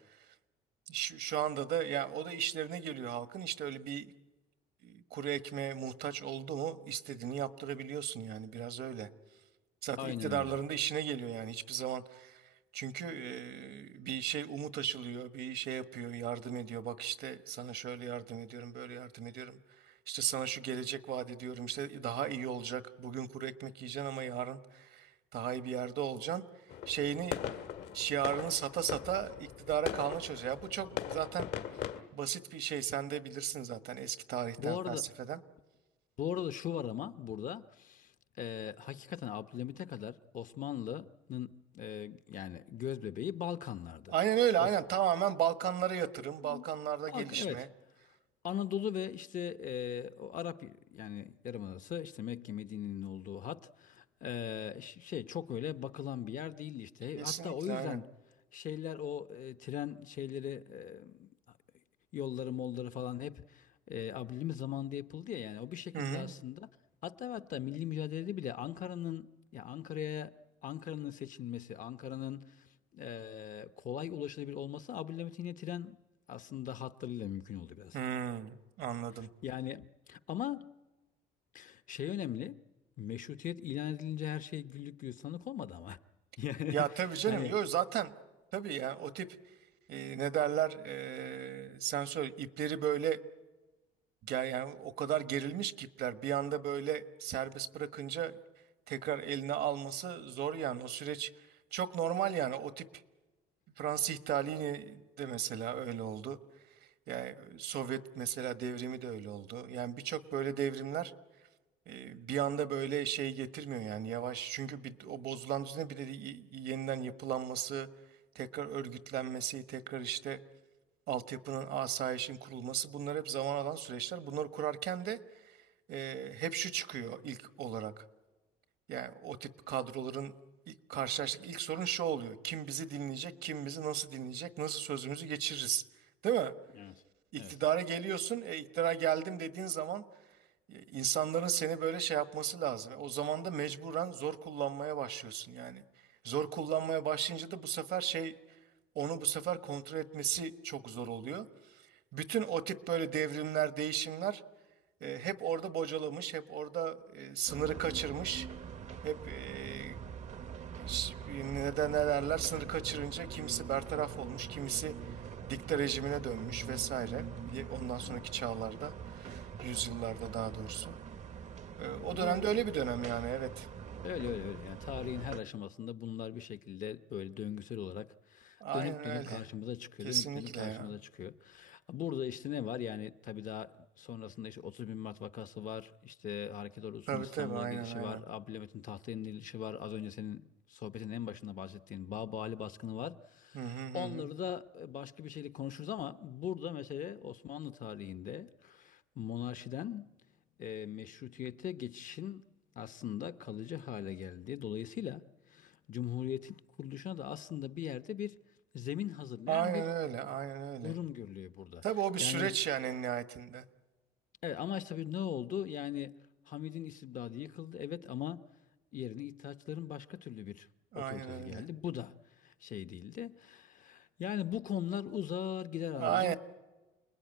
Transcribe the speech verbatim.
Şu, şu anda da ya o da işlerine geliyor halkın. İşte öyle bir kuru ekmeğe muhtaç oldu mu istediğini yaptırabiliyorsun yani biraz öyle. Zaten Aynen öyle. iktidarlarında işine geliyor yani hiçbir zaman. Çünkü e, bir şey umut aşılıyor, bir şey yapıyor, yardım ediyor. Bak işte sana şöyle yardım ediyorum, böyle yardım ediyorum. İşte sana şu gelecek vaat ediyorum. İşte daha iyi olacak. Bugün kuru ekmek yiyeceksin ama yarın daha iyi bir yerde olacaksın. Şeyini, şiarını sata sata iktidara kalma çözüyor. Ya bu çok zaten basit bir şey. Sen de bilirsin zaten eski tarihten, Bu arada felsefeden. bu arada şu var ama burada e, hakikaten Abdülhamit'e kadar Osmanlı'nın e, yani göz bebeği Balkanlardı. Aynen öyle, Os aynen tamamen Balkanlara yatırım, Balkanlarda Balkan, evet. gelişme. Anadolu ve işte e, o Arap yani Yarımadası işte Mekke Medine'nin olduğu hat e, ş- şey çok öyle bakılan bir yer değildi işte. Hatta o Kesinlikle yüzden aynen. şeyler o e, tren şeyleri e, yolları molları falan hep e, Abdülhamit zamanında yapıldı ya yani o bir Hı şekilde hı. aslında hatta ve hatta milli mücadelede bile Ankara'nın ya Ankara'ya Ankara'nın seçilmesi Ankara'nın e, kolay ulaşılabilir olması Abdülhamit'in yine tren aslında hatlarıyla mümkün oldu biraz. Hmm, anladım. Yani ama şey önemli. Meşrutiyet ilan edilince her şey güllük gülistanlık olmadı ama. Yani Ya tabii canım, hani yok zaten tabii ya o tip e, ne derler, e, sen söyle ipleri böyle gel yani o kadar gerilmiş ki ipler bir anda böyle serbest bırakınca tekrar eline alması zor yani o süreç çok normal yani o tip Fransız ihtalini de mesela öyle oldu. Yani Sovyet mesela devrimi de öyle oldu. Yani birçok böyle devrimler e, bir anda böyle şey getirmiyor yani yavaş. Çünkü bir, o bozulan düzene bir de y- yeniden yapılanması, tekrar örgütlenmesi, tekrar işte altyapının, asayişin kurulması bunlar hep zaman alan süreçler. Bunları kurarken de e, hep şu çıkıyor ilk olarak. Yani o tip kadroların ilk- karşılaştık ilk sorun şu oluyor. Kim bizi dinleyecek, kim bizi nasıl dinleyecek, nasıl sözümüzü geçiririz. Değil mi? evet. Evet. İktidara geliyorsun, e, iktidara geldim dediğin zaman e, insanların seni böyle şey yapması lazım. O zaman da mecburen zor kullanmaya başlıyorsun yani. Zor kullanmaya başlayınca da bu sefer şey onu bu sefer kontrol etmesi çok zor oluyor. Bütün o tip böyle devrimler, değişimler e, hep orada bocalamış, hep orada e, sınırı kaçırmış, hep e, ş- neden ne derler sınırı kaçırınca kimisi bertaraf olmuş, kimisi dikta rejimine dönmüş vesaire. Ondan sonraki çağlarda, yüzyıllarda daha doğrusu. E, o dönemde Bu öyle bir dönem yani evet. öyle öyle öyle. Yani tarihin her aşamasında bunlar bir şekilde böyle döngüsel olarak dönüp Aynen dönüp öyle. karşımıza çıkıyor. Dönüp dönüp Kesinlikle ya. karşımıza çıkıyor. Burada işte ne var? Yani tabii daha sonrasında işte otuz bin Mart vakası var. İşte Hareket Ordusu'nun Tabii tabii İstanbul'a aynen gelişi var. aynen. Abdülhamit'in tahtaya indirilişi var. Az önce senin sohbetin en başında bahsettiğin Babali baskını var. Hı hı hı. hı. Onları da başka bir şeyle konuşuruz ama burada mesele Osmanlı tarihinde monarşiden e, meşrutiyete geçişin aslında kalıcı hale geldi. Dolayısıyla Cumhuriyet'in kuruluşuna da aslında bir yerde bir zemin hazırlayan Aynen bir öyle, aynen öyle. durum görülüyor burada. Tabii o bir Yani süreç yani en nihayetinde. evet ama işte tabii ne oldu? Yani Hamid'in istibdadı yıkıldı evet ama yerine İttihatçıların başka türlü bir Aynen otoritesi öyle. geldi. Bu da şey değildi. Yani bu konular uzar gider Aynen. abi.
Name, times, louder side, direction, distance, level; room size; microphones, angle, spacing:
voice 1, 0.9-4.1 4.8-9.1 9.8-12.4 12.7-19.6 20.1-26.4 26.9-27.4 27.9-31.5 32.1-35.4 44.1-47.7 57.1-58.0 65.9-66.3 77.9-79.3 86.7-88.1 88.5-89.3 89.9-93.2 94.2-98.4 98.9-101.3 101.7-102.9 103.8-106.4 107.1-111.1 111.9-117.9 118.3-120.4 121.1-125.2 125.9-128.0 128.9-130.3 130.7-135.8 136.2-136.5 137.3-140.0 140.7-145.8 146.2-148.4 148.9-151.5 152.1-154.4 155.0-158.5 159.0-160.0 160.7-165.2 165.4-170.9 171.8-173.7 178.6-179.4 180.0-180.9 187.1-188.2 193.5-194.3 209.5-210.9 211.8-213.6 220.9-221.6 225.9-226.4, right 10 dB, 70° right, 1.4 m, -35 dB
voice 2, 10.0-10.6 34.6-35.1 36.2-38.1 38.4-44.1 44.6-44.7 46.4-46.7 47.1-47.7 48.4-58.1 58.5-61.3 62.1-66.7 67.0-70.3 70.6-72.7 72.9-76.0 76.3-78.0 79.4-80.7 81.5-82.6 83.0-86.0 86.4-87.5 136.8-136.9 137.4-137.5 168.0-168.4 172.0-172.5 174.0-200.1 200.6-202.4 202.8-205.2 205.5-208.4 208.7-209.9 210.8-211.8 212.2-212.5 214.4-216.2 216.5-218.4 218.9-220.7 221.0-222.2 222.4-226.3, left 10 dB, 50° left, 0.8 m, -40 dB
sound 1, 26.7-32.0, left 10 dB, 80° left, 2.0 m, -40 dB
sound 2, 157.5-175.4, right 7 dB, 45° right, 0.8 m, -44 dB
29.0 x 20.5 x 9.3 m
cardioid pair, 110°, 17 cm